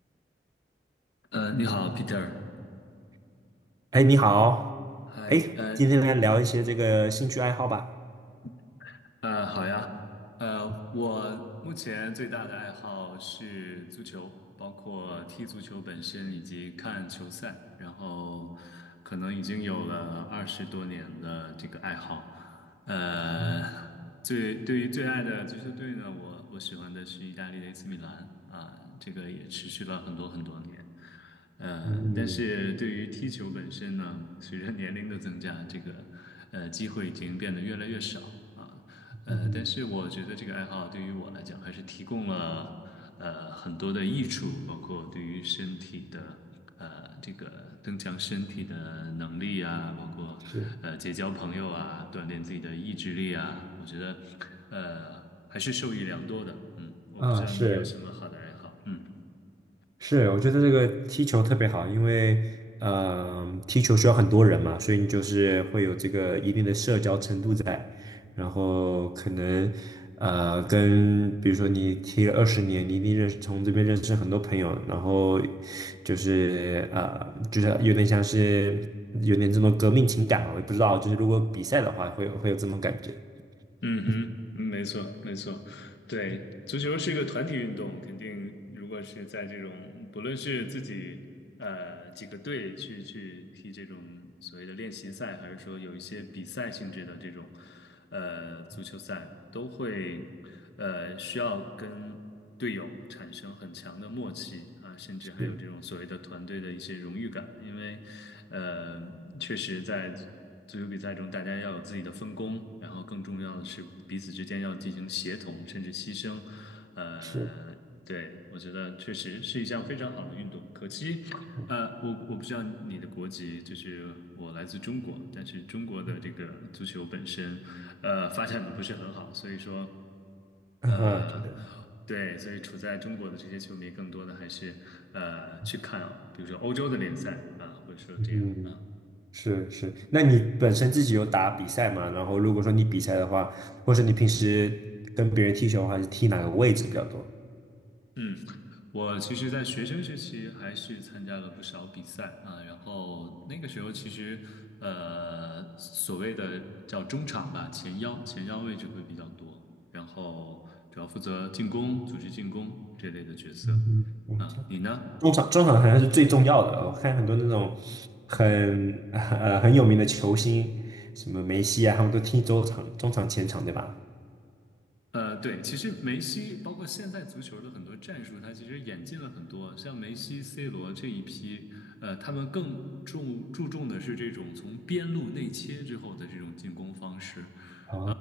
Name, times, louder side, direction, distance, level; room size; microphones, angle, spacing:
voice 1, 1.3-2.4 5.1-5.8 8.4-8.5 8.8-10.1 10.4-23.9 24.2-46.4 46.8-59.1 83.8-91.2 91.6-102.2 102.6-110.2 110.7-117.8 118.1-129.9 130.9-138.9 148.2-159.6 159.9-163.8 164.4-165.1 168.3-168.6 175.1-188.1, left 2 dB, 75° left, 1.3 m, -36 dB
voice 2, 3.9-4.8 5.3-5.5 5.8-7.9 23.4-23.5 31.9-32.4 39.3-39.7 50.5-50.7 57.2-57.9 60.0-62.5 62.8-78.9 79.1-83.2 105.4-105.6 117.2-117.5 130.8-131.5 138.2-138.8 139.3-144.8 145.2-147.3 163.6-164.5 165.2-173.9 187.9-188.1, right 2 dB, 20° right, 0.4 m, -24 dB
29.0 x 12.5 x 8.9 m
head